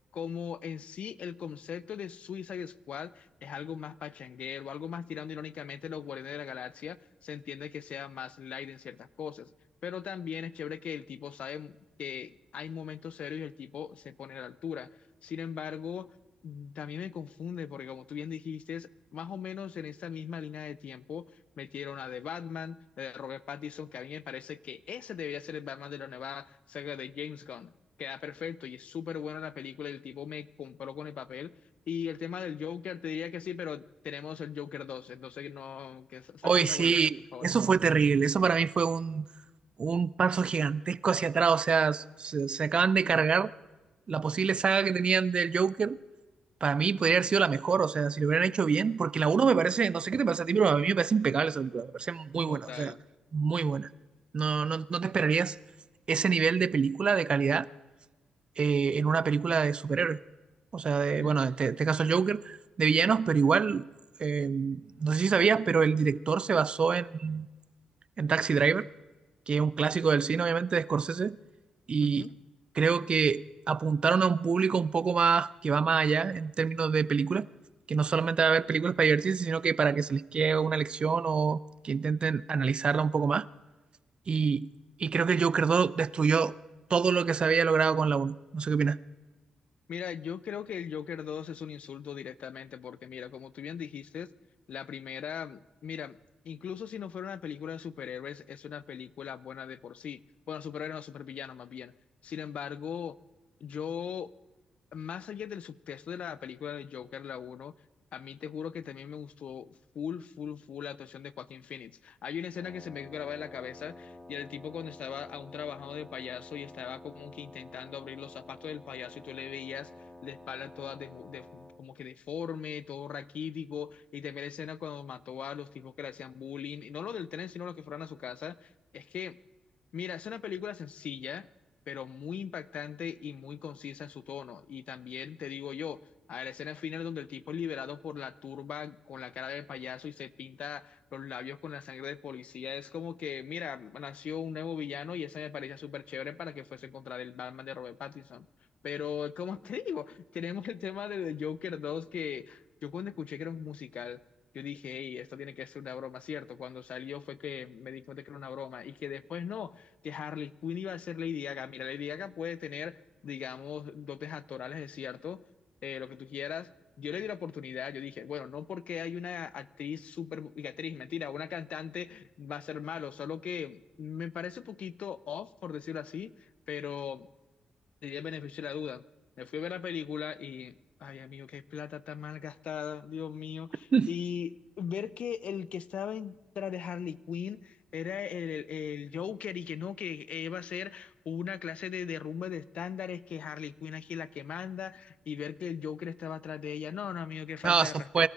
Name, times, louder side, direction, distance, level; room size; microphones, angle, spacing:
voice 1, 0.1-9.5 9.8-14.9 15.2-16.1 16.4-21.3 21.6-31.6 31.9-37.5 52.5-53.0 61.2-61.4 72.0-72.4 89.9-94.3 94.7-96.2 96.4-100.2 100.5-101.9 102.2-103.2 103.6-104.3 104.9-107.7 108.1-129.4 129.9-131.5 131.9-136.0 136.3-148.5 148.8-154.2 154.5-165.4 165.8-177.3 178.0-179.0 179.4-198.3, left 8 dB, 70° left, 0.5 m, -39 dB
voice 2, 36.4-37.2 37.4-39.3 39.8-43.5 44.1-46.0 46.6-52.9 53.3-53.9 54.3-55.6 56.1-57.7 58.6-60.2 60.7-63.8 64.2-67.5 68.2-68.8 69.5-71.4 71.9-72.3 72.8-77.5 77.9-83.5 84.3-84.7 85.0-86.5 86.9-89.0 183.9-184.1 197.6-198.3, right 5 dB, 50° right, 0.5 m, -26 dB
Wind instrument woodwind instrument, 112.5-121.9, left 2 dB, 15° left, 2.3 m, -50 dB
24.0 x 13.0 x 3.7 m
supercardioid pair, 55°, 2 cm